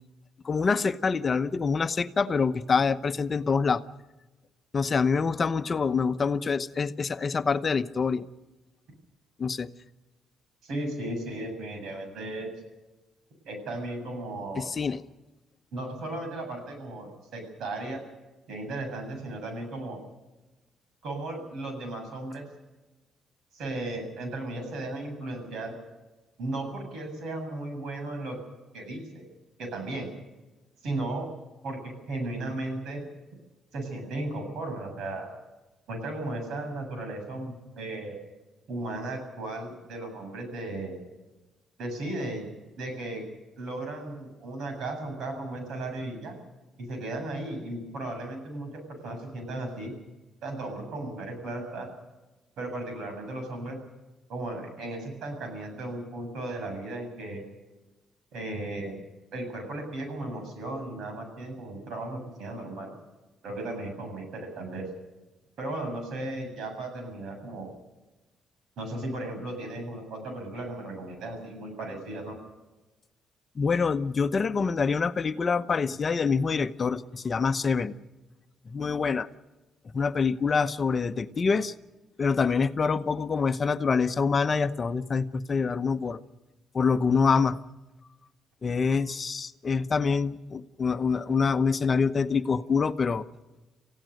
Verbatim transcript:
como una secta, literalmente como una secta, pero que está presente en todos lados. No sé, a mí me gusta mucho, me gusta mucho es- es- esa, esa parte de la historia. No sé. Sí, sí, sí, definitivamente es, es también El como, cine. no solamente la parte como sectaria, que es interesante, sino también como cómo los demás hombres se, entre comillas, se dejan influenciar, no porque él sea muy bueno en lo que dice, que también, sino porque genuinamente se sienten inconformes, o sea, muestra como esa naturaleza hum- eh, humana actual de los hombres de, de sí, de, de que logran una casa, un carro, un buen salario y ya, y se quedan ahí, y probablemente muchas personas se sientan así, tanto hombres como mujeres, claro está, pero particularmente los hombres, como en ese estancamiento en un punto de la vida en que eh, el cuerpo les pide como emoción y nada más tienen como un trabajo de oficina normal. Creo que también es como muy interesante eso. Pero bueno, no sé, ya para terminar, como, no sé si por ejemplo tienes u- otra película que me recomiendes así muy parecida, ¿no? Bueno, yo te recomendaría una película parecida y del mismo director, que se llama Seven. Es muy buena. Es una película sobre detectives, pero también explora un poco como esa naturaleza humana y hasta dónde está dispuesto a llegar uno por, por lo que uno ama. Es, es también una- una- una- un escenario tétrico oscuro, pero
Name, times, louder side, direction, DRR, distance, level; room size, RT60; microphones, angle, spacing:
voice 1, 0.4-3.8 4.7-8.2 9.4-9.7 14.5-15.0 73.6-77.9 78.7-79.3 79.9-81.7 82.2-86.2 86.7-87.6 88.6-93.2, left 5 dB, 40° left, 11 dB, 0.9 m, -26 dB
voice 2, 10.6-12.5 13.4-14.7 15.7-18.0 18.5-20.0 21.0-22.5 23.5-25.7 26.4-28.4 28.7-29.3 29.6-30.1 30.8-31.3 31.6-33.1 33.7-35.3 35.9-38.2 38.7-41.0 41.8-42.5 42.8-43.2 43.6-46.4 46.8-49.9 50.4-51.9 52.6-53.8 54.3-57.4 58.3-58.9 59.3-62.9 63.4-64.9 65.6-67.7 68.8-72.4, right 2 dB, 75° right, 6 dB, 7.7 m, -35 dB
27.5 x 16.0 x 6.5 m, 1.1 s
cardioid pair, 90°, 0 cm